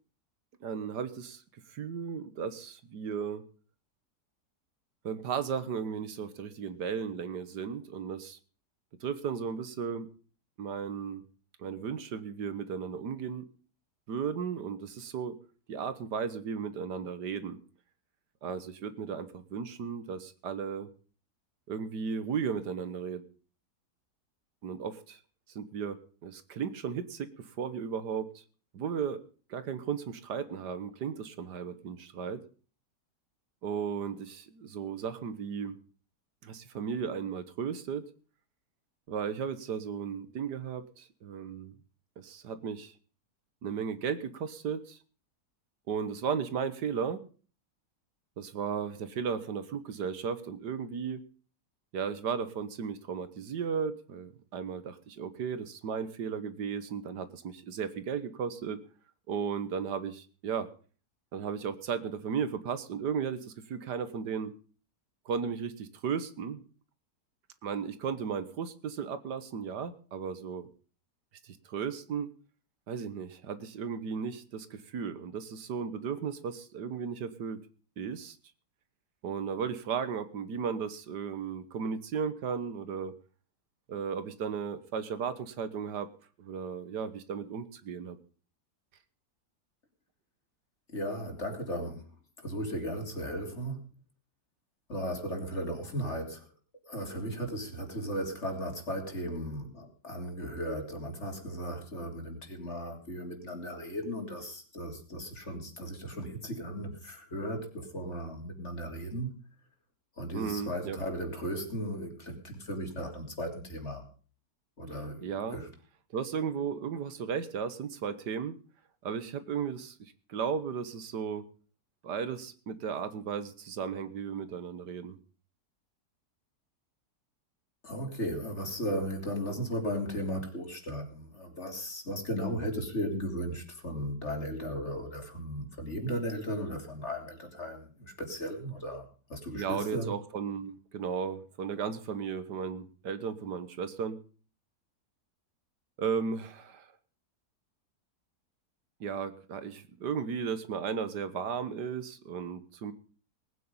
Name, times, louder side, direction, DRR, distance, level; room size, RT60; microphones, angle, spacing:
voice 1, 0.6-1.4 1.7-3.4 5.0-8.4 9.0-10.1 10.6-11.2 11.6-13.5 14.1-15.4 15.7-17.6 18.4-20.9 21.7-23.2 24.6-25.2 25.6-26.0 26.2-28.4 28.7-29.2 29.5-32.4 33.6-35.8 36.4-38.0 39.1-41.7 42.2-42.9 43.6-45.0 45.9-47.2 48.4-51.2 51.9-58.8 59.3-60.7 61.3-64.5 65.3-66.6 67.6-70.7 71.4-72.3 72.9-77.6 78.0-78.4 79.2-83.1 83.9-86.1 86.4-88.2 110.3-111.0 115.2-115.6 116.1-118.6 119.0-121.4 122.0-125.2 139.5-144.2 146.0-146.9 149.0-152.9, right 6 dB, 80° right, 12 dB, 1.7 m, -35 dB
voice 2, 90.9-92.1 92.4-93.8 94.9-96.5 96.9-109.3 110.2-114.0 114.8-115.2 115.5-115.7 127.8-140.1, equal, 40° left, 3 dB, 3.5 m, -36 dB
19.5 x 9.2 x 5.5 m, 0.40 s
omnidirectional pair, 1.8 m